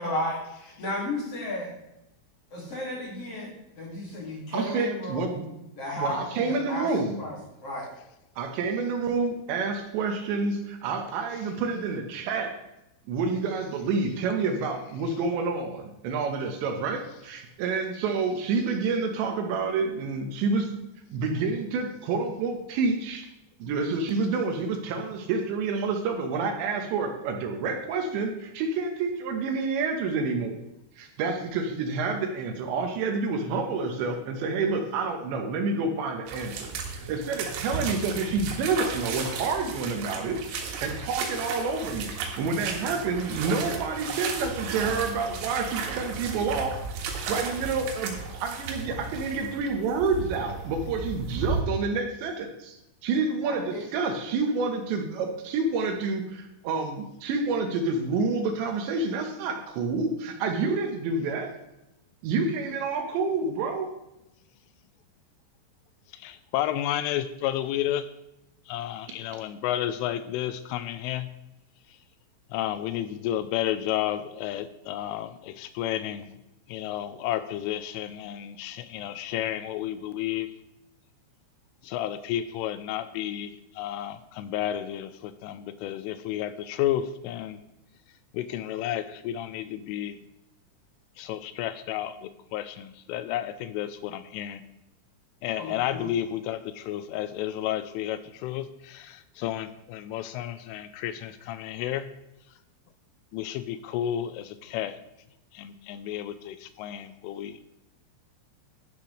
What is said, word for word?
All right. Now you said, uh, say that again. That you said you came I said, in the room. What, the well, I came in the room. Right. I came in the room, asked questions. I, I even put it in the chat. What do you guys believe? Tell me about what's going on and all of this stuff, right? And so she began to talk about it, and she was beginning to quote unquote teach. That's what she was doing. She was telling us history and all this stuff. And when I asked for a direct question, she can't teach or give me any answers anymore. That's because she didn't have the answer. All she had to do was humble herself and say, hey, look, I don't know. Let me go find the answer. Instead of telling me something she didn't know and arguing about it and talking all over me. And when that happened, nobody said nothing to her about why she's cutting people off. Right in the middle of, I couldn't even, I couldn't even get three words out before she jumped on the next sentence. She didn't want to discuss. She wanted to. Uh, she wanted to. Um, she wanted to just rule the conversation. That's not cool. I, you didn't do that. You came in all cool, bro. Bottom line is, Brother Weeder, uh, you know, when brothers like this come in here, uh, we need to do a better job at uh, explaining, you know, our position and sh you know sharing what we believe to other people and not be uh, combative with them, because if we got the truth, then we can relax. We don't need to be so stressed out with questions. That, that I think that's what I'm hearing. And, and I believe we got the truth. As Israelites, we got the truth. So when, when Muslims and Christians come in here, we should be cool as a cat and, and be able to explain what we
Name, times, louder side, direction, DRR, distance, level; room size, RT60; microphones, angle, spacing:
voice 1, 0.0-1.7 2.5-5.3 5.8-6.9 7.2-7.4 7.6-7.9 53.5-53.8 95.6-96.0, left 1 dB, 45° left, -3 dB, 2.3 m, -33 dB
voice 2, 4.5-5.4 6.0-7.2 8.4-12.5 13.1-20.7 21.1-23.3 23.6-30.6 31.0-46.8 47.3-52.8 53.0-61.5 62.2-63.9, right 4 dB, 75° right, 4 dB, 3.1 m, -28 dB
sound 1, 36.3-51.6, right 5 dB, 90° right, 4.1 m, -34 dB
voice 3, 66.2-68.1 68.7-71.3 72.5-76.3 76.7-80.5 81.8-87.6 88.3-90.2 91.2-94.6 95.4-102.1 103.3-105.0 105.5-107.7, left 12 dB, 85° left, 12 dB, 3.1 m, -32 dB
12.0 x 11.0 x 3.2 m, 0.88 s
omnidirectional pair, 5.7 m